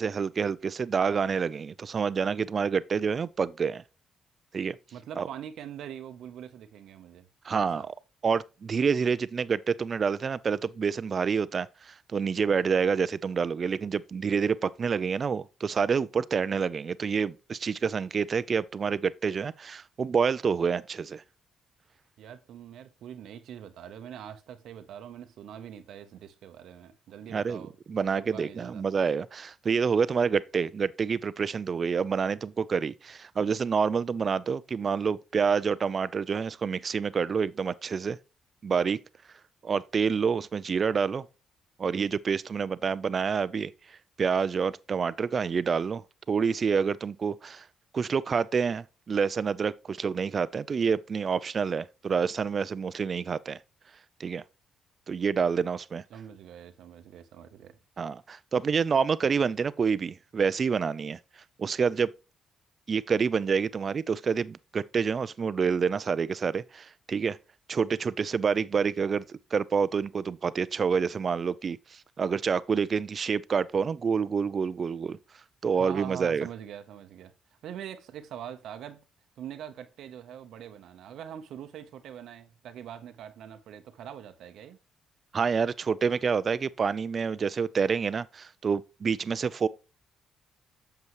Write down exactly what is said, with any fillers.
से हल्के हल्के से दाग आने लगेंगे, तो समझ जाना कि तुम्हारे गट्टे जो है वो पक गए हैं। ठीक है। मतलब अब पानी के अंदर ही वो बुलबुले से दिखेंगे मुझे हाँ, ऐसा? और धीरे धीरे जितने गट्टे तुमने डाले थे ना, पहले तो बेसन भारी होता है तो वो नीचे बैठ जाएगा जैसे तुम डालोगे, लेकिन जब धीरे धीरे पकने लगेंगे ना वो, तो सारे ऊपर तैरने लगेंगे। तो ये इस चीज का संकेत है कि अब तुम्हारे गट्टे जो है वो बॉयल तो हो गए हैं अच्छे से। यार तुम यार पूरी नई चीज़ बता रहे हो, मैंने आज तक सही बता रहा हूँ, मैंने सुना भी नहीं था इस डिश के बारे में। जल्दी अरे बताओ, बना के भूखा नहीं जा देखना, रहा। मजा आएगा। तो ये तो हो गया तुम्हारे गट्टे, गट्टे की प्रिपरेशन तो हो गई। अब बनानी तुमको करी। अब जैसे नॉर्मल तुम बनाते हो कि मान लो प्याज और टमाटर जो है इसको मिक्सी में कर लो एकदम अच्छे से बारीक, और तेल लो उसमें जीरा डालो, और ये जो पेस्ट तुमने बताया बनाया अभी प्याज और टमाटर का, ये डाल लो थोड़ी सी। अगर तुमको, कुछ लोग खाते हैं लहसुन अदरक, कुछ लोग नहीं खाते हैं, तो ये अपनी ऑप्शनल है। तो राजस्थान में ऐसे मोस्टली नहीं खाते हैं। ठीक है, तो ये डाल देना उसमें। समझ गए समझ गए समझ गए। हाँ, तो अपनी जो नॉर्मल करी बनती है ना कोई भी, वैसे ही बनानी है। उसके बाद जब ये करी बन जाएगी तुम्हारी, तो उसके बाद ये गट्टे जो है उसमें वो डाल देना सारे के सारे। ठीक है, छोटे छोटे से बारीक बारीक अगर कर पाओ तो इनको तो बहुत ही अच्छा होगा। जैसे मान लो कि अगर चाकू लेके इनकी शेप काट पाओ ना, गोल गोल गोल गोल गोल, तो और हाँ भी हाँ मजा हाँ, आएगा। समझ गया समझ गया। अच्छा मेरे एक एक सवाल था, अगर तुमने कहा गट्टे जो है वो बड़े बनाना, अगर हम शुरू से ही छोटे बनाएं ताकि बाद में काटना ना पड़े, तो खराब हो जाता है क्या ये? हाँ यार, छोटे में क्या होता है कि पानी में जैसे वो तैरेंगे ना, तो बीच में से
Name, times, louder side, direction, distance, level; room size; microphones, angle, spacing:
voice 1, 0.0-3.8 4.5-4.8 5.2-5.3 7.4-7.9 8.2-21.2 27.3-38.2 38.6-39.0 39.6-41.2 41.8-43.7 44.2-47.6 47.9-53.6 54.2-54.4 55.1-56.0 58.0-61.2 61.6-62.1 62.9-67.4 67.7-75.2 75.6-76.5 85.3-89.7, right 6 dB, 45° right, 0.5 m, -28 dB
voice 2, 4.9-7.3 7.6-7.9 22.2-27.7 28.1-28.9 56.1-57.8 75.7-79.0 79.4-84.8, right 9 dB, 75° right, 0.8 m, -43 dB
8.2 x 6.8 x 3.1 m
cardioid pair, 90°, 0 cm